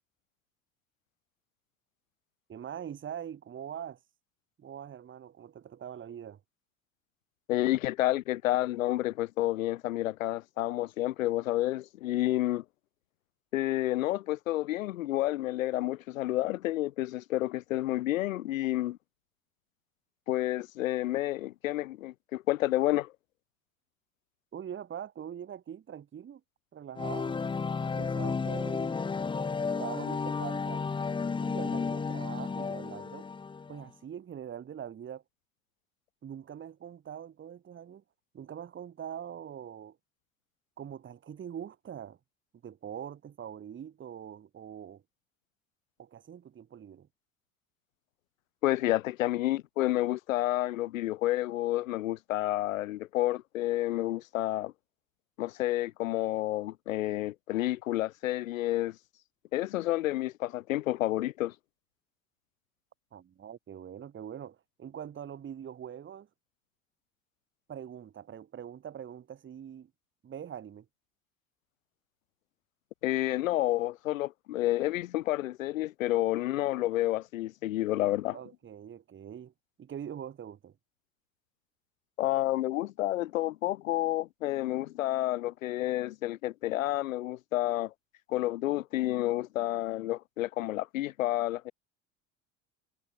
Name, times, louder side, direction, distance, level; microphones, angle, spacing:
voice 1, 2.5-4.0 4.6-6.4 24.5-26.4 26.7-27.4 27.9-29.0 29.3-30.8 31.4-33.3 33.7-35.2 36.2-38.0 38.3-40.0 40.8-42.2 42.6-45.0 46.0-47.1 63.1-66.3 67.7-69.9 70.2-70.9 78.3-79.5 79.8-80.7, right 9 dB, 30° right, 1.3 m, -43 dB
voice 2, 7.5-12.6 13.5-19.0 20.3-23.1 48.6-54.7 55.4-59.0 59.5-61.5 73.0-78.4 82.2-87.9 88.3-91.7, left 15 dB, 90° left, 0.6 m, -30 dB
Dark Chords, 27.0-33.9, left 5 dB, 15° left, 0.6 m, -33 dB
hypercardioid pair, 70°, 39 cm